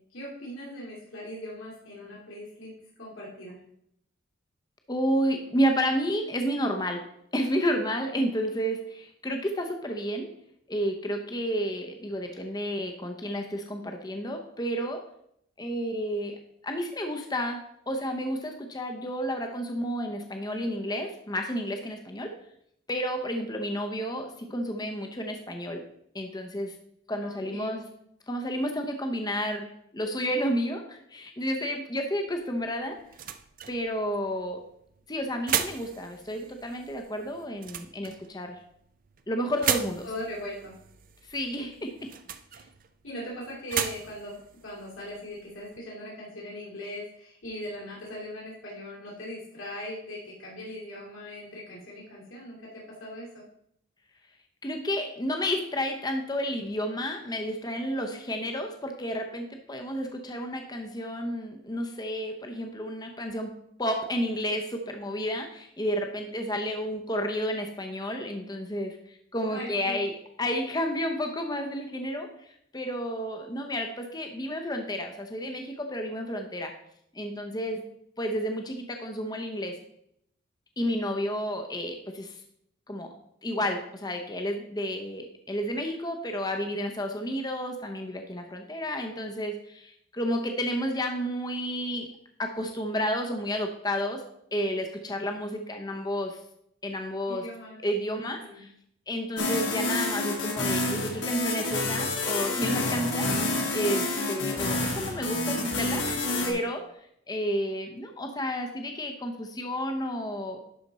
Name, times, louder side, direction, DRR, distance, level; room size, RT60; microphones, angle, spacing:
voice 1, 0.1-3.6 27.1-27.8 40.0-40.7 43.0-53.4 69.5-70.0 97.3-97.8 98.1-98.6, left 1 dB, 75° left, -5 dB, 2.9 m, -40 dB
voice 2, 4.9-7.1 7.3-10.3 10.7-15.0 15.6-22.3 22.9-25.8 26.1-26.7 27.1-27.8 28.3-33.0 33.7-34.6 35.1-38.6 39.3-40.1 41.3-42.1 42.5-42.6 54.6-76.7 77.1-77.8 78.2-79.8 80.8-82.4 82.9-83.1 83.4-92.1 92.4-94.2 94.5-96.4 96.8-97.5 97.8-98.7 99.1-106.8 107.3-110.6, equal, 20° left, 4 dB, 0.7 m, -31 dB
sound 1, 32.3-45.8, right 9 dB, 40° right, 0.4 m, -37 dB
sound 2, 99.4-106.5, left 2 dB, 60° left, 1.4 m, -28 dB
11.5 x 4.3 x 4.1 m, 0.72 s
head